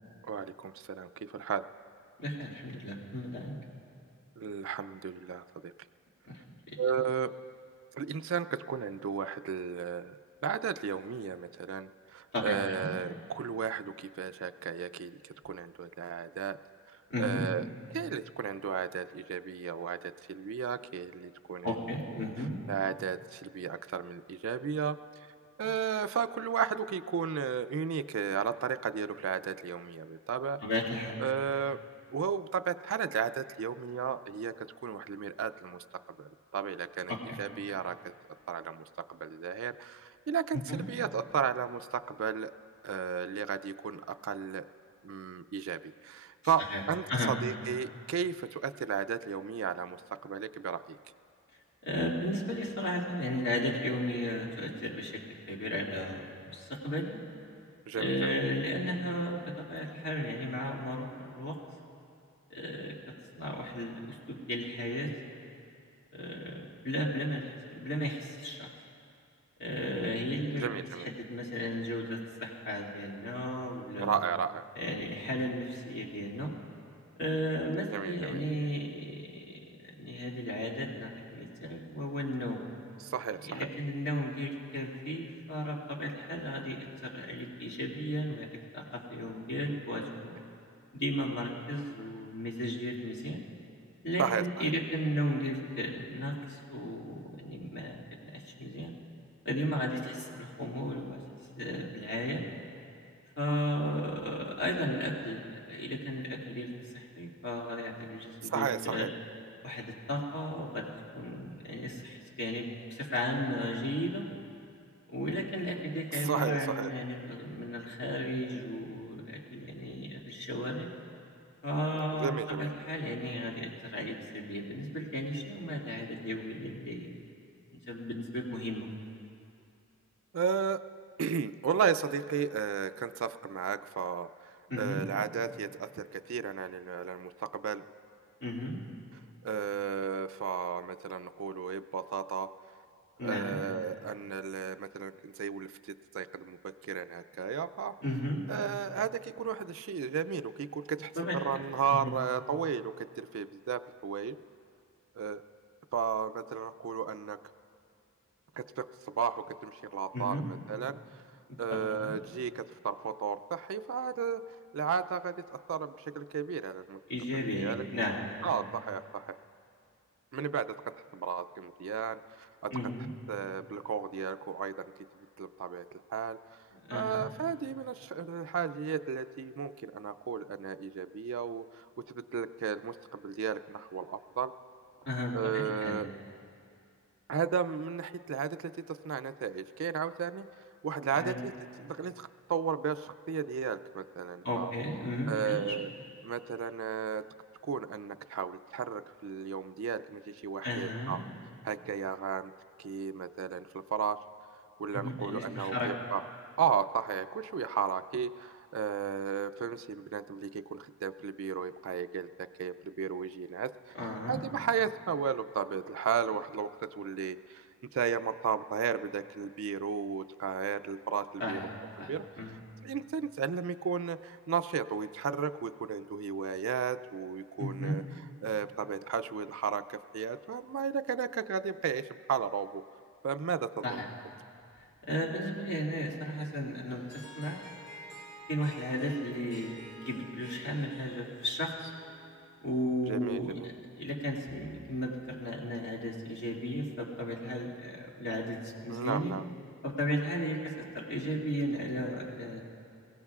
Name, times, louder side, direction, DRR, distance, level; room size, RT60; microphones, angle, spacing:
voice 1, 0.2-1.6 4.4-5.7 6.8-7.3 7.9-16.6 17.2-21.8 22.1-22.2 22.7-25.0 25.6-30.6 31.2-31.8 32.1-35.8 36.2-37.1 37.4-38.1 38.5-38.8 39.1-42.5 42.8-44.6 45.0-51.0 57.9-58.4 70.5-71.1 74.0-74.7 77.8-78.4 83.0-83.7 94.2-94.7 108.5-109.1 116.1-116.9 122.1-122.7 130.3-130.8 131.2-137.8 139.4-142.5 143.2-147.9 148.5-154.4 155.2-155.4 155.9-157.4 158.6-161.0 161.6-164.4 164.7-167.0 167.5-167.8 168.4-169.4 170.3-172.8 173.3-174.9 175.4-176.4 176.9-184.5 185.3-186.1 187.3-190.5 190.8-191.5 191.8-194.7 195.3-195.9 196.2-197.3 197.6-201.2 201.6-202.5 202.8-204.2 204.8-206.2 206.6-214.0 214.3-217.7 217.9-221.6 222.1-222.2 222.8-228.0 228.4-232.8 233.2-234.0 243.1-243.7 248.9-249.4, right 7 dB, 70° right, 12 dB, 0.4 m, -34 dB
voice 2, 2.2-3.6 6.3-6.4 6.7-6.8 12.3-12.5 12.8-12.9 17.1-17.5 21.6-22.6 30.6-31.2 37.1-37.4 40.5-40.8 46.7-46.8 47.1-47.3 51.8-55.1 55.5-57.2 57.9-61.6 62.5-62.9 63.4-65.1 66.1-68.7 69.6-74.2 74.8-76.5 77.2-79.6 80.0-82.6 83.5-88.5 88.7-90.4 90.9-93.4 94.0-98.0 98.3-98.9 99.4-101.2 101.6-102.5 103.4-106.7 106.9-109.1 109.6-110.9 111.1-114.2 115.1-120.9 121.6-127.2 127.9-128.9 134.7-135.0 138.4-138.8 143.2-143.6 148.0-148.4 151.2-151.4 151.9-152.1 160.1-160.5 161.7-162.2 167.1-168.6 172.7-173.1 176.9-177.3 185.1-186.0 191.1-191.4 194.4-195.6 200.6-201.2 204.9-205.9 213.9-214.4 221.4-221.7 222.0-222.1 222.4-222.6 227.6-228.0 233.8-234.1 235.1-237.6 238.5-239.7 240.1-241.9 242.6-243.6 244.0-249.3 249.8-252.6, equal, 55° left, -2 dB, 2.3 m, -35 dB
Harp, 236.9-242.6, equal, 15° left, 3.3 m, -50 dB
28.0 x 16.5 x 2.4 m, 2.4 s
head